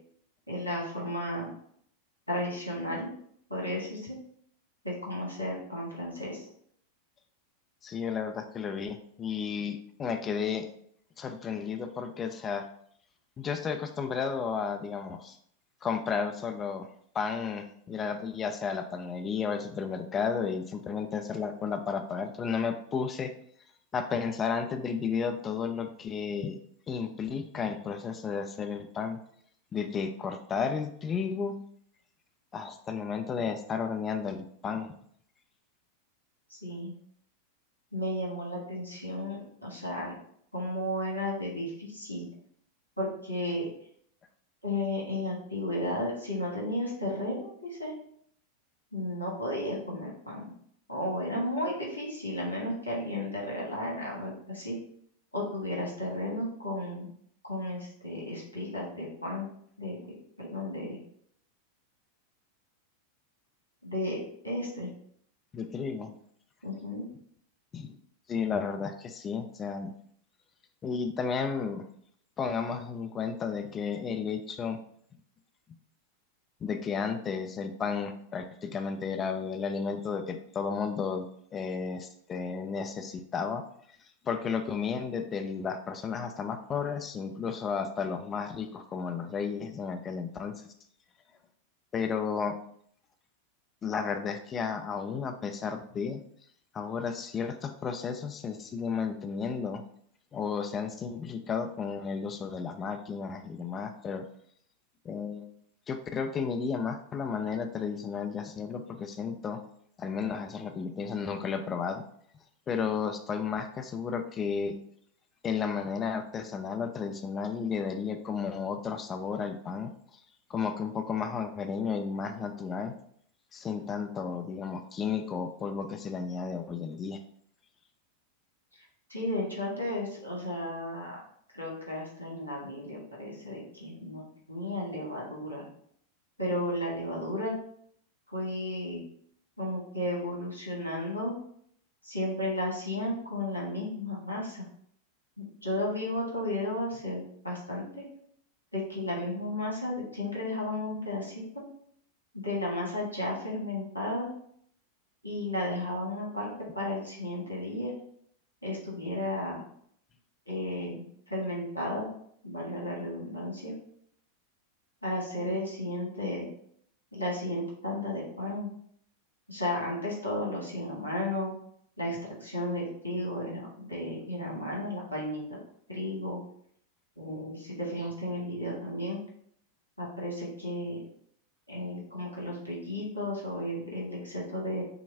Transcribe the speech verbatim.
en la forma tradicional, podría decirse, de cómo hacer pan francés. Sí, la verdad es que lo vi y me quedé sorprendido porque, o sea, yo estoy acostumbrado a, digamos, comprar solo pan, ir a, ya sea a la panadería o al supermercado y simplemente hacer la cola para pagar, pero no me puse a pensar antes del video todo lo que implica el proceso de hacer el pan, desde cortar el trigo hasta el momento de estar horneando el pan. Sí, me llamó la atención, o sea, cómo era de difícil, porque eh, en la antigüedad, si no tenías terreno, dice, no podías comer pan, o era muy difícil, a menos que alguien te regalara o algo así, o tuvieras terreno con, con este, espigas de pan, de, de perdón, de, de este. De trigo. Uh-huh. Sí, la verdad es que sí, o sea, y también pongamos en cuenta de que el hecho de que antes el pan prácticamente era el alimento de que todo el mundo este, necesitaba, porque lo comían desde las personas hasta más pobres, incluso hasta los más ricos como los reyes en aquel entonces. Pero la verdad es que aún a pesar de ahora ciertos procesos se siguen manteniendo o se han simplificado con el uso de las máquinas y demás, pero eh, yo creo que me iría más por la manera tradicional de hacerlo porque siento, al menos eso es lo que yo pienso, nunca lo he probado, pero estoy más que seguro que en la manera artesanal o tradicional le daría como otro sabor al pan, como que un poco más hogareño y más natural, sin tanto, digamos, químico o polvo que se le añade hoy en día. Sí, de hecho antes, o sea, creo que hasta en la Biblia parece de que no tenía levadura, pero la levadura fue como que evolucionando, siempre la hacían con la misma masa. Yo vi otro video hace bastante de que la misma masa siempre dejaban un pedacito de la masa ya fermentada y la dejaban aparte para el siguiente día estuviera eh, fermentada, valga la redundancia, para hacer el siguiente, la siguiente tanda de pan. O sea, antes todo lo hacían a mano, la extracción del trigo era, de, era a mano, la painita de trigo. Eh, si te fijaste en el video también, aparece que Eh, como que los vellitos o el, el exceso de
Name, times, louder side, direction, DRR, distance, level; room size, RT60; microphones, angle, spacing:
voice 1, 0.5-1.5 2.3-3.1 3.5-4.2 4.8-6.5 36.5-36.9 37.9-40.1 40.5-42.3 43.0-43.7 44.6-47.9 48.9-50.5 50.9-54.7 55.3-57.1 57.4-59.5 59.8-60.0 60.4-61.0 63.8-64.2 64.4-64.9 66.6-67.1 128.7-131.2 131.5-135.7 136.4-137.6 138.3-139.0 139.6-141.3 142.0-144.7 145.4-148.1 148.7-151.6 152.3-154.3 155.2-157.9 158.6-159.6 160.5-162.1 162.4-163.7 165.0-166.5 167.1-168.7 169.5-171.5 172.0-175.6 175.9-176.4 177.2-179.2 180.0-181.0 181.7-184.8, left 1 dB, 85° right, -3 dB, 1.5 m, -33 dB
voice 2, 7.8-10.7 11.2-12.6 13.4-15.4 15.8-16.9 17.1-23.3 23.9-26.6 26.9-29.2 29.7-31.6 32.5-34.9 65.5-66.1 67.7-68.0 68.3-69.9 70.8-71.9 72.4-74.8 76.6-81.3 81.5-83.6 84.2-90.5 91.9-92.6 93.8-96.2 96.7-99.8 100.3-104.2 105.0-105.5 105.9-109.6 110.0-112.0 112.7-114.8 115.4-119.9 120.5-122.9 123.5-127.2, left 6 dB, 25° left, 6 dB, 0.4 m, -33 dB
5.7 x 2.0 x 3.4 m, 0.64 s
figure-of-eight pair, 90°, 0 cm